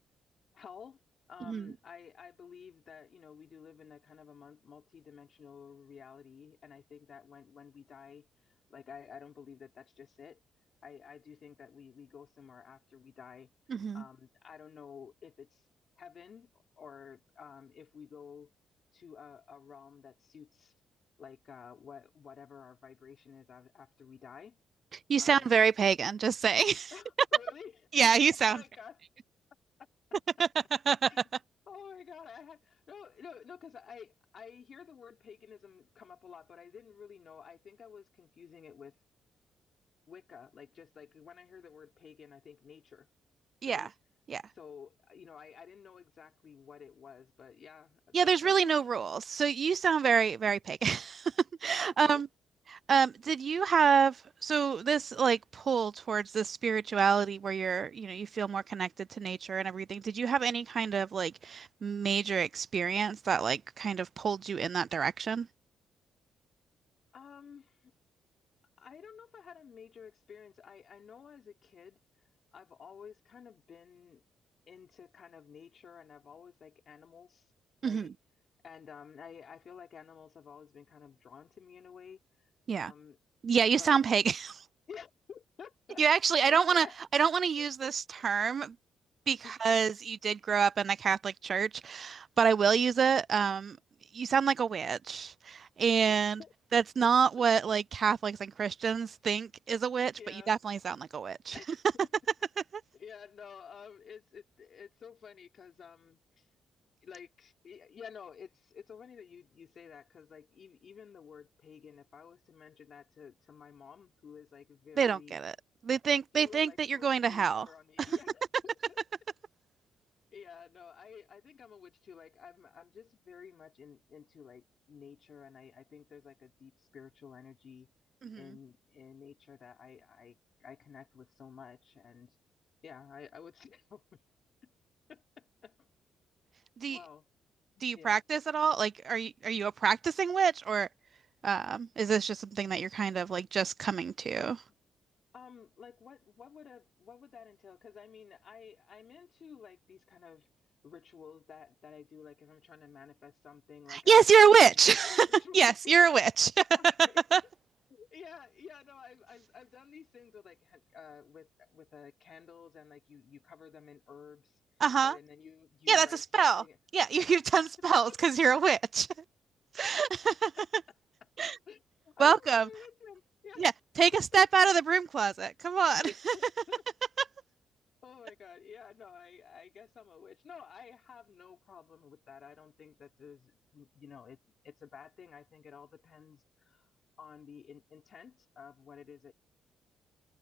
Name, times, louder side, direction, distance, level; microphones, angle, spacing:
voice 1, 0.5-1.0 1.3-10.4 10.8-13.5 13.9-15.6 16.0-18.5 18.9-20.7 21.2-24.6 25.2-25.6 26.9-27.7 28.0-28.1 28.5-29.0 31.1-31.2 31.7-38.9 40.1-43.1 43.6-43.9 44.5-48.9 51.7-52.3 67.1-67.9 68.8-72.0 72.5-74.2 74.7-77.5 77.8-78.1 78.6-82.5 82.7-83.2 83.8-84.0 84.9-86.0 86.5-87.0 87.6-87.7 89.4-89.8 96.4-97.1 100.2-100.5 101.5-101.7 102.9-106.5 107.0-115.4 116.3-119.0 120.3-127.9 128.3-132.4 132.8-134.2 135.1-135.8 136.9-137.2 137.8-138.2 144.4-144.5 145.3-150.5 150.8-155.8 156.7-157.2 157.9-164.5 165.0-166.8 167.2-167.4 168.1-168.2 169.9-170.0 171.7-173.7 174.1-174.4 176.0-176.8 178.0-184.4 184.6-186.9 187.2-189.3, left 7 dB, 45° left, 5.3 m, -52 dB
voice 2, 13.7-14.0 25.1-26.9 27.9-28.6 30.4-30.5 30.9-31.1 43.6-43.9 44.3-44.4 48.1-51.3 51.6-52.3 52.7-54.2 54.4-65.5 77.8-78.1 82.7-82.9 83.4-84.6 86.0-86.9 87.1-88.7 89.3-93.8 94.1-96.4 96.7-101.6 115.0-115.6 115.8-117.7 128.2-128.4 136.8-137.0 137.8-140.9 141.4-144.6 153.9-155.3 155.5-156.9 157.3-157.4 164.8-165.2 165.9-166.6 166.9-169.1 169.7-170.8 171.4-171.6 172.2-172.7 173.6-176.4, right 6 dB, 40° right, 0.4 m, -27 dB
cardioid pair, 130°, 0 cm